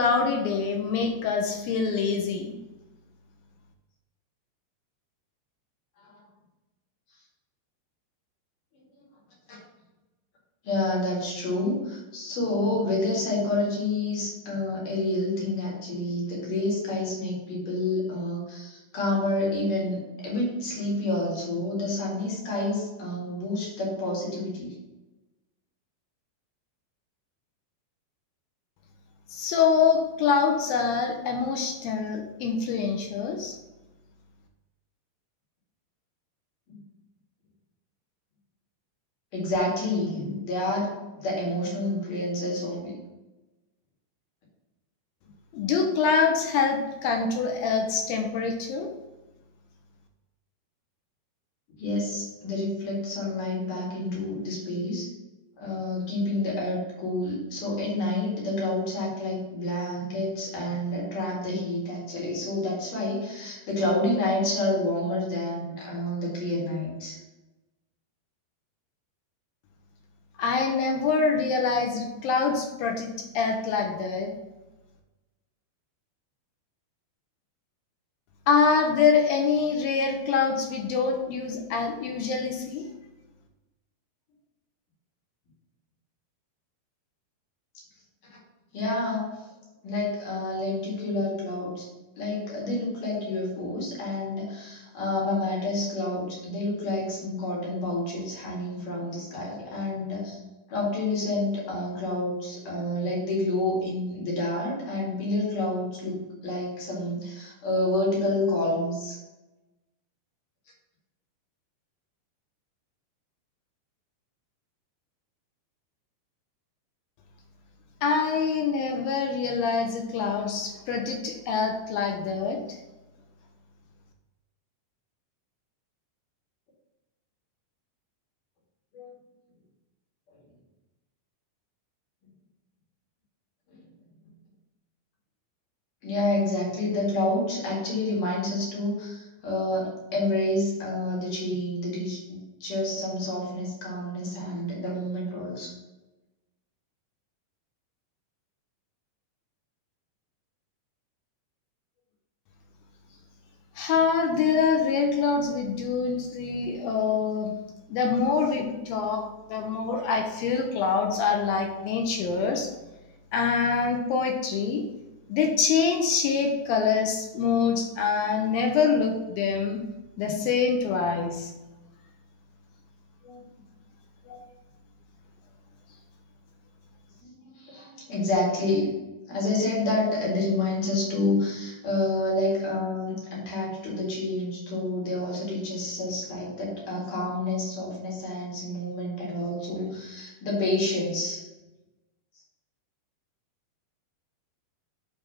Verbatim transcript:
Cloudy day make us feel lazy. Yeah, that's true. So, weather psychology is uh, a real thing actually. The gray skies make people uh, calmer, even a bit sleepy also. The sunny skies uh, boost that positivity. So clouds are emotional influencers. Exactly. They are the emotional influences only. Do clouds help control Earth's temperature? Yes, they reflect sunlight back into the space, uh, keeping the earth cool. So at night, the clouds act like blankets and trap the heat actually. So that's why the cloudy nights are warmer than uh, the clear nights. I never realized clouds protect Earth like that. Are there any rare clouds we don't use and usually see? Yeah, like uh, lenticular clouds. Like they look like U F Os, and uh, mammatus clouds. They look like some cotton pouches hanging from the sky, and noctilucent uh, clouds, uh, like they glow in the dark, and pillar clouds look like some uh, vertical columns. I never realized clouds protect Earth like that. Yeah, exactly. The clouds actually reminds us to uh, embrace uh, the change. They teach just some softness, calmness, and the moment also. How there are rare clouds we don't see. Uh, the more we talk, the more I feel clouds are like nature's and poetry. They change shape, colors, moods, and never look them the same twice. Exactly. As I said, that uh, they reminds us to uh, like um, attach to the change. So they also teaches us like that uh, calmness, softness, and some movement, and also the patience.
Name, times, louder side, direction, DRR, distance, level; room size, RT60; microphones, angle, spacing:
voice 1, 0.0-2.5 29.3-33.6 45.5-48.9 70.4-74.3 78.5-82.9 118.0-122.8 153.8-157.5 157.9-159.2 159.5-162.7 163.3-164.8 165.3-169.8 170.2-171.5 174.3-174.4, left 5 dB, 75° left, 3 dB, 2.3 m, -25 dB
voice 2, 10.6-24.7 36.7-36.8 39.3-43.0 51.8-55.1 55.6-67.2 88.7-89.3 89.8-91.9 92.2-100.4 100.7-109.2 128.9-129.1 133.7-133.8 136.0-145.7 170.2-170.4 173.2-173.4 177.2-178.9 179.3-191.4, left 2 dB, 55° left, -3 dB, 3.4 m, -29 dB
9.0 x 3.5 x 5.5 m, 1.1 s
omnidirectional pair, 4.8 m